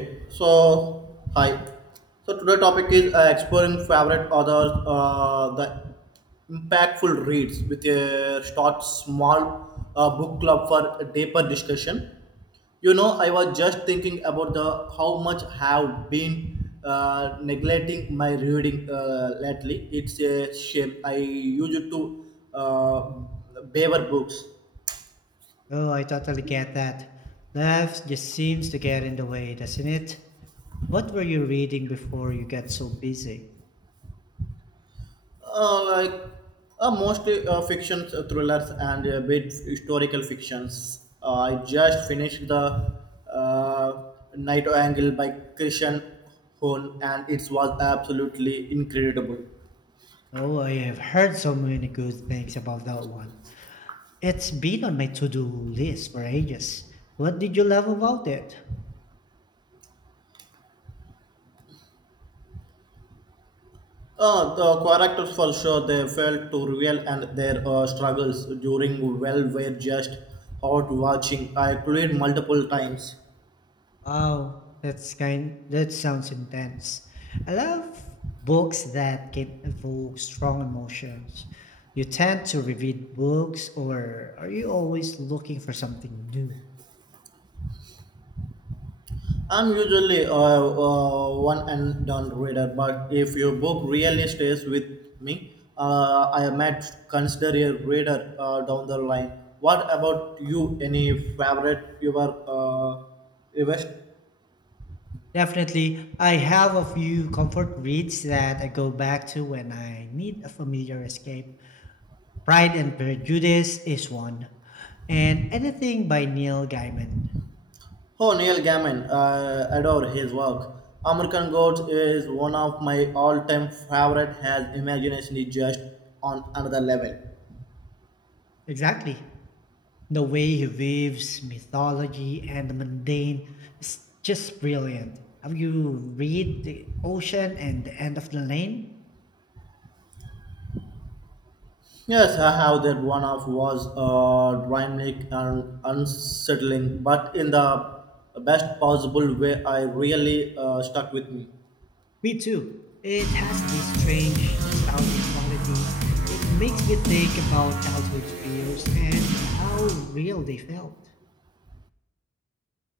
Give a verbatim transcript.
So, hi. So today topic is uh, exploring favorite authors, uh, the impactful reads with a start small uh, book club for a deeper discussion. You know, I was just thinking about the how much have been uh, neglecting my reading uh, lately. It's a shame. I used to uh, beaver books. Oh, I totally get that. Life just seems to get in the way, doesn't it? What were you reading before you got so busy? Uh, like uh, mostly uh, fictions, uh, thrillers, and a bit historical fictions. Uh, I just finished the uh, Night Angle by Christian Horn, and it was absolutely incredible. Oh, I have heard so many good things about that one. It's been on my to do list for ages. What did you love about it? Uh, the characters for sure they felt too real, and their uh, struggles during well were just out watching. I played multiple times. Oh, that's kind that sounds intense. I love books that can evoke strong emotions. You tend to reread books or are you always looking for something new? I'm usually a, uh, one and done reader, but if your book really stays with me, uh, I might consider a reader uh, down the line. What about you? Any favorite you are uh, invest? Definitely, I have a few comfort reads that I go back to when I need a familiar escape. Pride and Prejudice is one, and anything by Neil Gaiman. Oh, Neil Gaiman, uh, adore his work. American Gods is one of my all-time favorite. Has imagination is just on another level. Exactly. The way he weaves mythology and the mundane is just brilliant. Have you read The Ocean and the End of the Lane? Yes, I have that one of was uh, dramatic and unsettling, but in the best possible way. I really uh, stuck with me. Me too. It has this strange nostalgic quality. It makes me think about childhood fears and how real they felt.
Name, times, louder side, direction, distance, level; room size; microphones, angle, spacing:
voice 1, 0.0-1.7 2.3-5.9 6.5-9.6 10.0-12.1 12.8-22.1 22.5-23.3 23.6-24.4 24.9-25.0 26.4-26.5 30.8-31.0 34.4-34.5 35.4-36.3 36.8-41.0 41.2-42.9 43.3-46.1 46.6-49.5 50.4-50.5 53.9-54.0 64.2-70.2 70.6-73.1 77.3-77.5 79.7-79.8 87.6-87.7 88.4-88.5 88.8-95.5 95.8-99.3 99.6-103.0 103.5-103.9 107.4-107.5 115.3-115.5 117.1-117.3 118.2-120.7 121.0-125.9 126.2-127.2 136.9-137.1 142.1-148.0 148.3-151.5 153.3-153.4 154.0-154.1 154.5-154.7 157.4-157.5 159.5-159.6, right 3 dB, 20° right, 0.5 m, -23 dB
voice 2, 25.7-26.9 27.5-30.2 30.9-33.4 50.3-53.9 54.2-56.8 57.2-58.6 74.0-74.5 74.8-77.8 78.4-86.5 105.3-111.4 112.5-117.2 128.7-129.2 130.1-133.4 133.8-134.0 134.2-135.1 135.4-138.8 152.2-152.7 153.0-160.9, left 3 dB, 40° left, 0.9 m, -26 dB
sound 1, 153.2-159.9, right 1 dB, 70° right, 2.5 m, -25 dB
16.5 x 10.0 x 8.0 m
head